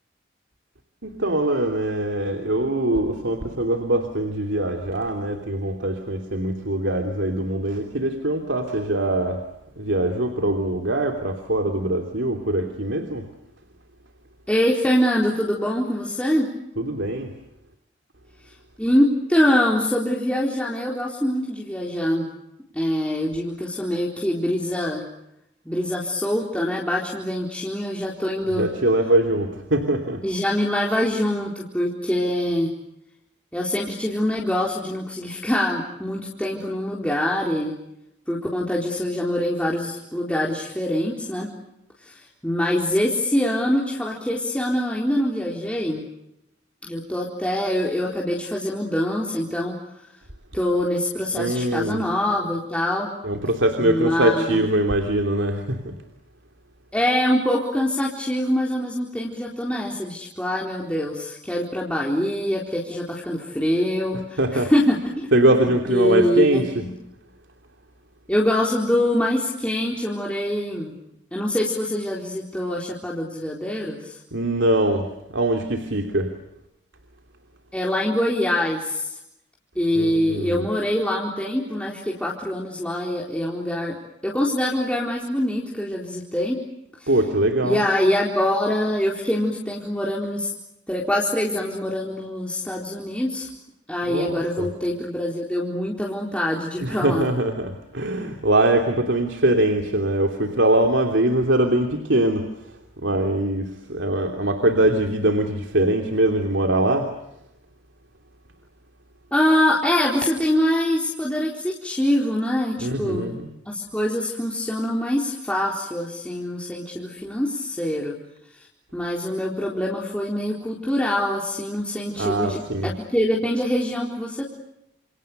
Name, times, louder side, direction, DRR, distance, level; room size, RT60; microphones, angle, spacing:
voice 1, 1.0-9.4 9.8-13.3 16.8-17.3 28.6-30.2 51.3-52.0 53.2-56.0 64.1-64.7 65.3-66.8 74.3-76.3 79.9-80.7 87.1-87.8 94.1-94.7 96.8-102.4 103.0-107.1 112.8-113.5 122.2-122.9, right 1 dB, 80° right, 4 dB, 3.0 m, -22 dB
voice 2, 14.5-16.5 18.8-22.3 22.7-25.0 25.7-28.7 30.2-32.7 33.5-37.7 38.3-41.5 42.0-46.0 46.8-49.7 50.5-53.1 53.8-54.6 56.9-65.5 65.9-66.9 68.3-71.0 71.3-74.2 77.7-79.1 79.8-84.0 84.2-86.6 87.0-87.1 87.6-90.5 90.9-93.5 93.9-97.3 109.3-113.3 113.7-118.2 118.9-124.6, left 1 dB, 5° left, -3 dB, 4.0 m, -24 dB
29.5 x 28.5 x 6.8 m, 0.83 s
head